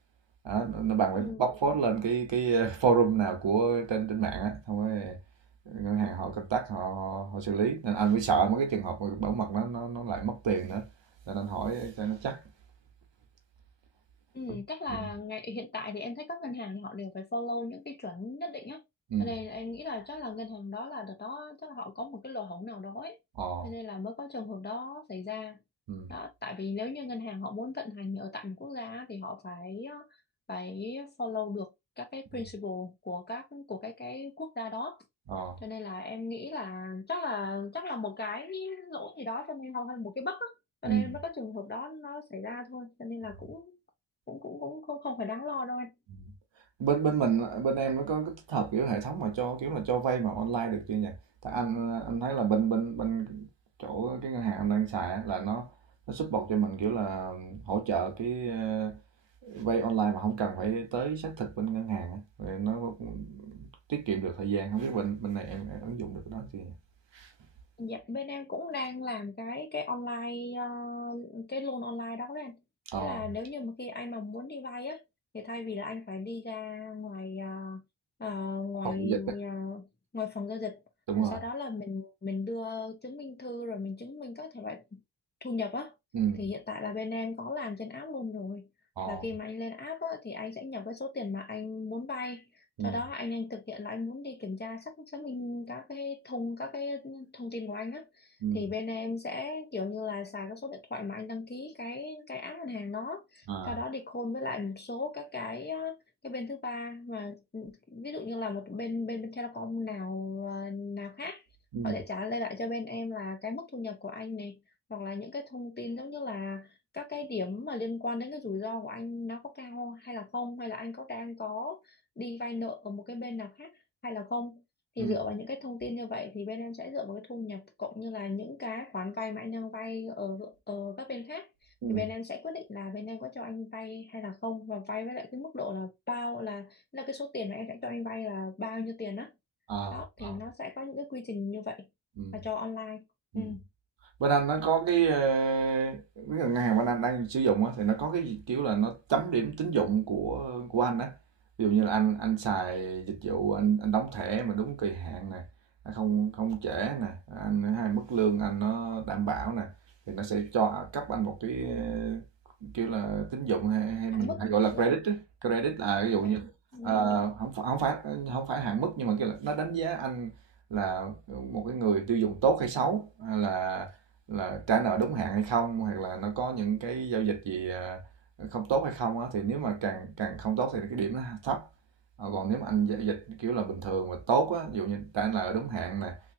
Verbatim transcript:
Đó, nó bạn phải bóc phốt lên cái cái forum nào của trên trên mạng á, xong rồi ngân hàng họ contact họ, họ họ xử lý. Nên anh mới sợ mấy cái trường hợp bảo mật nó nó nó lại mất tiền nữa, nên anh hỏi cho nó chắc. Ừ, chắc Ừ. là ngày hiện tại thì em thấy các ngân hàng thì họ đều phải follow những cái chuẩn nhất định á, Ừ. cho nên em nghĩ là chắc là ngân hàng đó là đợt đó chắc là họ có một cái lỗ hổng nào đó ấy, Ờ. cho nên là mới có trường hợp đó xảy ra. Ừ. Đó, tại vì nếu như ngân hàng họ muốn vận hành ở tại một quốc gia á, thì họ phải phải follow được các cái principle của các của cái cái quốc gia đó, Ờ. cho nên là em nghĩ là chắc là chắc là một cái lỗi gì đó, cho nên không hay một cái bug á, cho Ừ. nên mới có trường hợp đó nó xảy ra thôi, cho nên là cũng cũng cũng cũng không không phải đáng lo đâu anh. bên bên mình bên em nó có cái tích hợp kiểu hệ thống mà cho kiểu là cho vay mà online được chưa nhỉ? Tại anh anh thấy là bên bên bên chỗ cái ngân hàng anh đang xài á, là nó nó support cho mình kiểu là hỗ trợ cái ờ, vay online mà không cần phải tới xác thực bên ngân hàng á. Rồi nó tiết kiệm được thời gian, không biết bên bên này em, em ứng dụng được cái đó chưa nhỉ? Dạ, bên em cũng đang làm cái cái online ờ, cái loan online đó đấy anh. Ờ. Thế là nếu như mà khi anh mà muốn đi vay á, thì thay vì là anh phải đi ra ngoài ờ, ờ, Phòng ngoài dịch á. ờ, ngoài phòng giao dịch, Đúng rồi rồi. sau đó là mình mình đưa chứng minh thư rồi mình chứng minh các thể loại thu nhập á, Ừ. thì hiện tại là bên em có làm trên app luôn rồi. Ờ. Là khi mà anh lên app á, thì anh sẽ nhập cái số tiền mà anh muốn vay, Ừ. sau đó anh anh thực hiện là anh muốn đi kiểm tra xác xác minh các cái thông các cái thông tin của anh á, Ừ. thì bên em sẽ kiểu như là xài cái số điện thoại mà anh đăng ký cái cái app ngân hàng đó, sau À. đó đi call với lại một số các cái ờ, cái bên thứ ba mà ví dụ như là một bên bên, bên telecom nào ờ, nào khác, Ừ. họ sẽ trả lời lại cho bên em là cái mức thu nhập của anh này, hoặc là những cái thông tin giống như là các cái điểm mà liên quan đến cái rủi ro của anh nó có cao hay là không, hay là anh có đang có đi vay nợ ở một cái bên nào khác hay là không, Ừ. thì dựa vào những cái thông tin như vậy thì bên em sẽ dựa vào cái thu nhập cộng như là những cái khoản vay mà anh đang vay ở ở các bên khác, Ừ. thì bên em sẽ quyết định là bên em có cho anh vay hay là không, và vay với lại cái mức độ là bao là là cái số tiền mà em sẽ cho anh vay là bao nhiêu tiền đó. À. Đó thì À. nó sẽ có những cái quy trình như vậy Ừ. và cho online. Ừ. Ừ. Bên anh nó có cái ờ, cái ngân hàng bên anh đang sử dụng á, thì nó có cái gì kiểu là nó chấm điểm tín dụng của của anh á. Ví dụ như là anh anh xài dịch vụ, anh anh đóng thẻ mà đúng kỳ hạn nè, anh không không trễ nè, anh hay mức lương anh nó đảm bảo nè, thì nó sẽ cho cấp anh một cái ờ, kiểu là tín dụng, hay, hay Hạn mình mức. hay gọi là credit á. Credit là ví dụ như ờ, không phải không phải không phải hạn mức, nhưng mà kiểu là nó đánh giá anh là một cái người tiêu dùng tốt hay xấu, hay là là trả nợ đúng hạn hay không, hoặc là nó có những cái giao dịch gì à, không tốt hay không á. Thì nếu mà càng càng không tốt thì cái điểm nó thấp. Ờ, còn nếu mà anh giao dịch kiểu là bình thường và tốt á, ví dụ như trả nợ đúng hạn nè,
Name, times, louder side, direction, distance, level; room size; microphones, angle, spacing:
voice 1, 0.4-5.2 5.7-10.9 11.3-12.4 14.5-14.6 14.9-15.1 19.1-19.3 23.4-23.7 25.9-26.1 35.3-35.6 40.8-41.1 46.8-51.1 51.4-53.5 53.8-55.7 56.1-59.0 59.4-66.7 67.1-67.3 72.9-73.2 78.8-79.2 81.1-81.4 86.1-86.4 89.0-89.2 92.8-93.0 98.4-98.6 103.5-103.7 111.7-111.9 125.0-125.2 131.8-132.0 139.7-140.4 142.2-142.4 143.3-143.5 144.2-151.2 151.6-155.4 155.8-159.7 160.1-162.2 162.6-166.5 166.8-170.3 170.7-173.9 174.3-178.0 178.4-181.7 182.2-186.2, right 6 dB, 70° right, 1.0 m, -29 dB
voice 2, 14.3-18.8 19.2-23.2 23.6-25.6 26.1-30.1 30.5-35.0 35.6-40.5 40.8-43.8 44.3-45.9 67.8-72.6 73.0-75.0 75.3-77.8 78.2-79.8 80.1-80.8 81.2-85.0 85.4-85.9 86.4-88.7 89.1-111.4 111.8-114.6 114.9-116.7 116.9-123.7 124.0-124.6 125.0-131.5 131.9-139.3 139.9-141.9 142.3-143.0 143.3-143.6 164.1-164.4 164.7-164.9 166.2-166.4 166.7-167.0, left 3 dB, 20° left, 0.8 m, -37 dB
3.5 x 2.8 x 2.7 m
wide cardioid pair, 125°, 46 cm